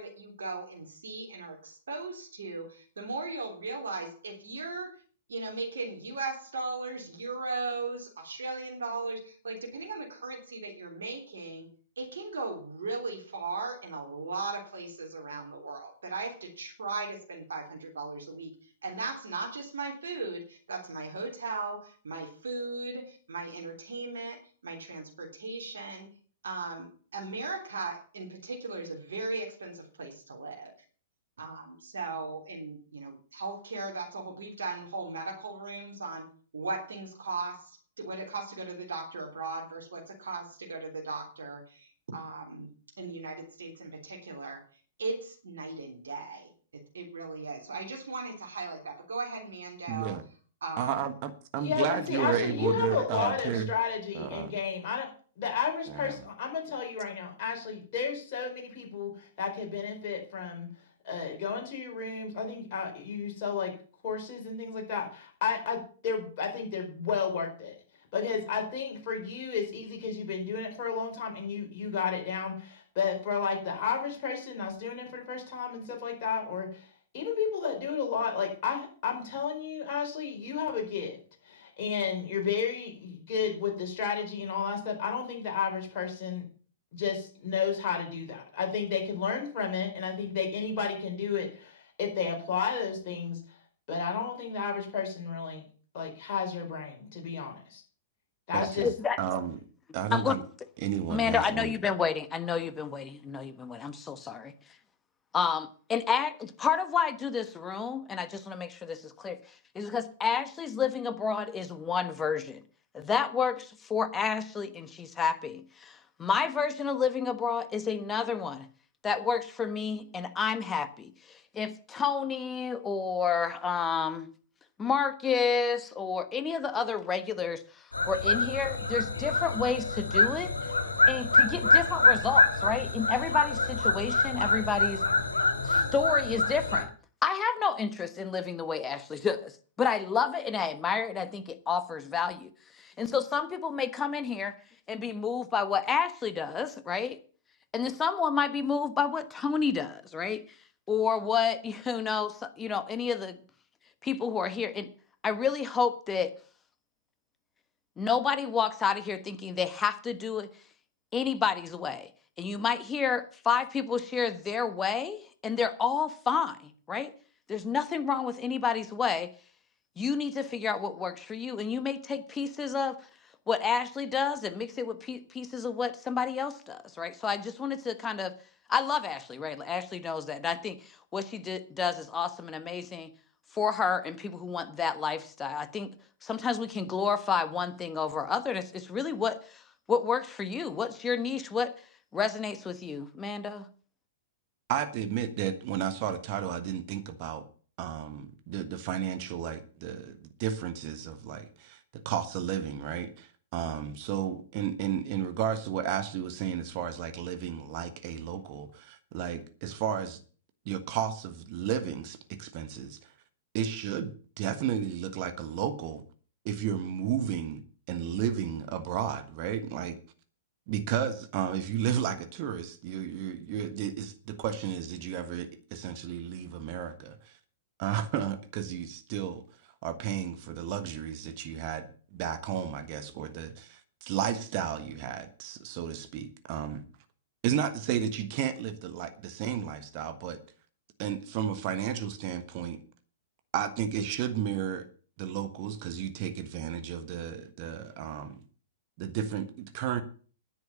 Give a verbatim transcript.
that you go and see and are exposed to, the more you'll realize if you're, you know, making U S dollars, euros, Australian dollars, like depending on the currency that you're making, it can go really far in a lot of places around the world. But I have to try to spend five hundred dollars a week. And that's not just my food, that's my hotel, my food, my entertainment, my transportation. Um, America in particular is a very expensive place to live. Um, so in, you know, healthcare, that's a whole, we've done whole medical rooms on what things cost, what it costs to go to the doctor abroad versus what's it costs to go to the doctor um, in the United States in particular. It's night and day. It, it really is. So I just wanted to highlight that. But go ahead, Mando. Yeah. Um, I, I'm, I'm yeah, glad see, you were Ashley, able you have to, a lot uh, of strategy uh, in game. I don't, the average uh, person, I'm going to tell you right now, Ashley, there's so many people that could benefit from uh, going to your rooms. I think uh, you sell like courses and things like that. I, I, they're, I think they're well worth it. Because I think for you, it's easy because you've been doing it for a long time and you, you got it down. But for like the average person that's doing it for the first time and stuff like that, or even people that do it a lot, like I, I'm telling you, Ashley, you have a gift and you're very good with the strategy and all that stuff. I don't think the average person just knows how to do that. I think they can learn from it, and I think they anybody can do it if they apply those things. But I don't think the average person really like has your brain, to be honest. That's just um I don't I'm going, think anyone Amanda, has I know one. you've been waiting. I know you've been waiting. I know you've been waiting. I'm so sorry. Um, and act, part of why I do this room, and I just want to make sure this is clear, is because Ashley's living abroad is one version. That works for Ashley and she's happy. My version of living abroad is another one that works for me and I'm happy. If Tony or um, Marcus or any of the other regulars were in here, there's different ways to do it and to get different results, right? In everybody's situation, everybody's story is different. I have no interest in living the way Ashley does, but I love it and I admire it and I think it offers value. And so some people may come in here and be moved by what Ashley does, right? And then someone might be moved by what Tony does, right? Or what, you know, so, you know, any of the people who are here. And I really hope that nobody walks out of here thinking they have to do it anybody's way. And you might hear five people share their way and they're all fine, right? There's nothing wrong with anybody's way. You need to figure out what works for you. And you may take pieces of what Ashley does and mix it with pieces of what somebody else does, right? So I just wanted to kind of, I love Ashley, right? Ashley knows that. And I think what she did, does is awesome and amazing for her and people who want that lifestyle. I think sometimes we can glorify one thing over other. It's, it's really what what works for you. What's your niche? What resonates with you, Mando? I have to admit that when I saw the title, I didn't think about um, the the financial, like the differences of like the cost of living, right? Um, so in in in regards to what Ashley was saying, as far as like living like a local, like as far as your cost of living s- expenses, it should definitely look like a local if you're moving and living abroad, right? Like because uh, if you live like a tourist, you you you it's, the question is, did you ever essentially leave America? Because you still are paying for the luxuries that you had back home, I guess, or the lifestyle you had, s- so to speak. Um, it's not to say that you can't live the like the same lifestyle, but and from a financial standpoint, I think it should mirror the locals because you take advantage of the the um the different current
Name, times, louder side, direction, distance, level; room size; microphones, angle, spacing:
voice 1, 0.0-5.0 5.3-11.7 12.0-18.5 18.8-26.1 26.4-30.7 31.4-36.3 36.5-42.7 43.0-44.6 45.0-50.2 50.6-51.1, right 3 dB, 75° right, 3.4 m, -37 dB
voice 2, 49.9-50.2 50.8-53.7 54.1-54.6 55.9-56.2 98.5-98.9 99.2-99.6 99.9-100.4 100.8-101.7 194.7-197.4 197.8-210.2 210.6-213.1 213.5-216.0 216.4-220.0 220.7-227.4 227.8-229.4 229.8-236.8 237.4-240.4 241.0-242.8 243.5-244.8 245.2-248.4 249.0-250.0, right 9 dB, 45° right, 1.4 m, -33 dB
voice 3, 51.6-55.1 55.4-60.7 61.0-63.7 64.0-67.7 68.1-81.2 81.4-86.5 86.9-93.4 93.9-95.6 95.9-97.8 98.5-98.9, left 7 dB, 50° left, 4.9 m, -32 dB
voice 4, 98.8-99.2 100.1-100.4 101.1-104.5 105.3-109.4 109.7-112.6 112.9-118.7 119.0-124.3 124.8-127.6 128.1-130.6 131.1-135.0 135.6-136.9 137.2-142.5 142.8-144.5 144.9-147.2 147.7-150.4 150.9-153.4 154.0-154.9 155.2-156.3 158.0-160.5 161.1-162.1 162.4-167.1 167.5-169.3 170.0-173.0 173.5-178.3 178.7-183.1 183.5-185.9 186.2-189.6 189.9-191.7 192.1-193.7, left 6 dB, 20° left, 1.3 m, -30 dB
sound 1, 127.9-136.8, left 3 dB, 85° left, 3.2 m, -25 dB
10.0 x 7.9 x 7.1 m
figure-of-eight pair, 110°, 0 cm